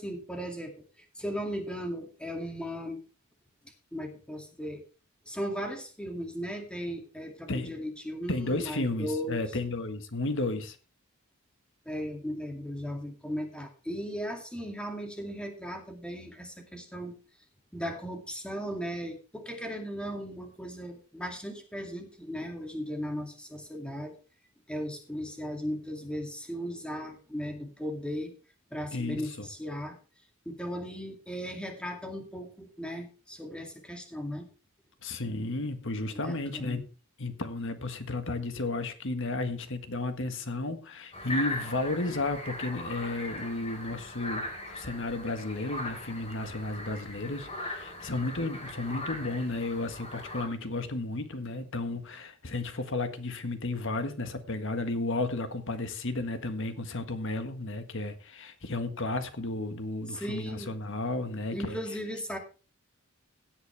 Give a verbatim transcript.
assim, por exemplo, se eu não me engano, é uma... Como é que eu posso dizer? São vários filmes, né? Tem é, Tropa de Tem, Elite tem um, dois mais filmes, é, dois. tem dois, um e dois. É, eu me lembro, já ouvi comentar. E é assim, realmente ele retrata bem essa questão da corrupção, né? Porque, querendo ou não, uma coisa bastante presente, né, hoje em dia na nossa sociedade, é os policiais muitas vezes se usar, né, do poder para se Isso. beneficiar. Então, ele é, retrata um pouco, né, sobre essa questão, né? Sim, pois justamente, Bacana. né? Então, né, por se tratar disso, eu acho que, né, a gente tem que dar uma atenção e valorizar, porque é, o nosso cenário brasileiro, né, filmes nacionais brasileiros, são muito, são muito bons, né? Eu, assim, eu particularmente gosto muito, né? Então, se a gente for falar aqui de filme, tem vários nessa pegada ali, o Alto da Compadecida, né, também com Selton Mello, né, que é, que é um clássico do, do, do filme Sim, nacional, né, que é inclusive, sabe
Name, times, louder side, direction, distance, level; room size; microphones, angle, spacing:
voice 1, 0.0-3.0 3.9-4.8 5.3-9.4 11.9-17.1 17.7-24.2 24.7-28.3 28.7-30.0 30.5-34.5 36.2-36.8 60.1-60.7 61.5-62.4, equal, 5° left, 2.3 m, -37 dB
voice 2, 8.3-10.8 28.9-29.5 35.0-36.8 37.2-61.8, left 2 dB, 60° left, 1.6 m, -33 dB
sound 1, 41.1-50.4, left 1 dB, 25° left, 4.9 m, -39 dB
17.0 x 8.1 x 3.4 m
head